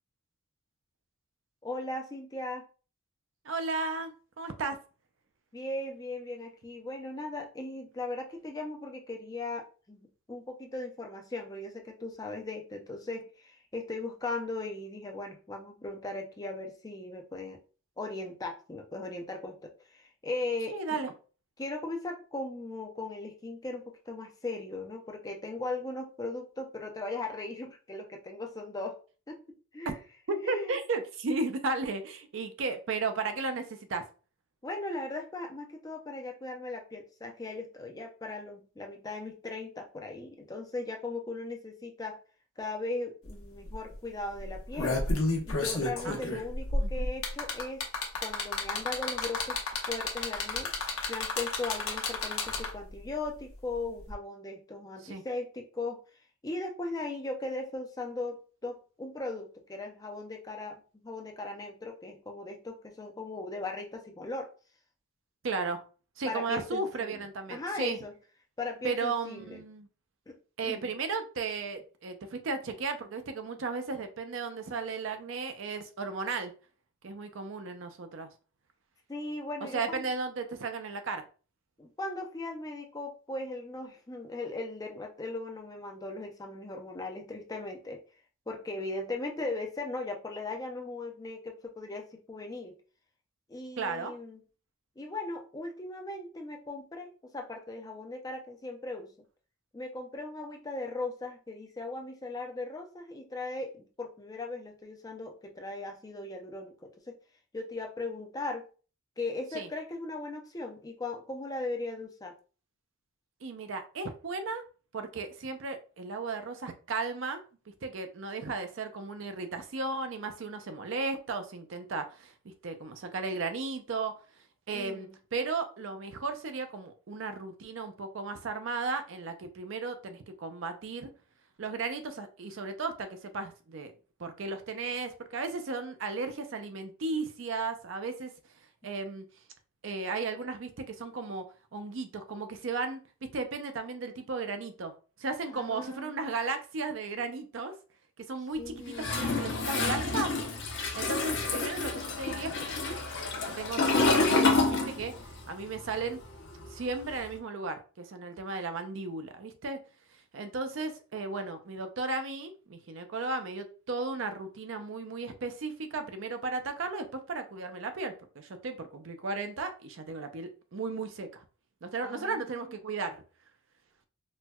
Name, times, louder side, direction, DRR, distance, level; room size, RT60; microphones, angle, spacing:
voice 1, 1.6-2.6 5.5-17.6 18.0-21.0 21.6-29.0 29.3-29.4 29.7-30.0 30.4-30.8 34.6-42.2 42.6-45.0 45.4-47.9 48.2-49.6 49.9-50.7 51.1-56.0 56.4-64.5 66.3-68.1 68.6-69.6 70.3-70.4 70.6-70.9 79.1-80.0 81.8-88.0 88.5-92.7 93.5-94.4 95.0-99.1 99.7-107.2 107.5-108.6 109.2-112.3 124.7-125.1 145.5-146.1 148.6-149.1 172.0-172.6, left 2 dB, 15° left, 3 dB, 0.4 m, -38 dB
voice 2, 3.4-4.1 4.4-4.8 20.7-21.1 29.9-30.0 30.3-34.0 46.0-46.4 46.8-47.1 55.0-55.2 65.4-65.8 66.2-68.0 68.8-69.9 70.6-76.5 77.0-78.3 79.7-81.2 93.8-94.1 109.5-109.7 113.4-114.6 114.9-117.4 117.7-124.1 124.7-131.1 131.6-133.9 134.2-138.3 138.8-139.2 139.8-141.4 141.7-143.0 143.3-144.9 145.2-147.7 148.2-150.3 150.9-152.5 153.5-155.1 155.5-156.2 156.7-159.8 160.3-171.4 171.8-173.2, right 3 dB, 60° right, 8 dB, 0.5 m, -35 dB
sound 1, 43.3-43.4 43.7-43.9 44.5-52.9 54.1-54.2, left 3 dB, 75° left, 0.9 m, -31 dB
Toilet flush, 149.0-155.4 155.7-157.3, left 3 dB, 55° left, 0.7 m, -28 dB
4.3 x 2.2 x 2.3 m, 0.37 s
head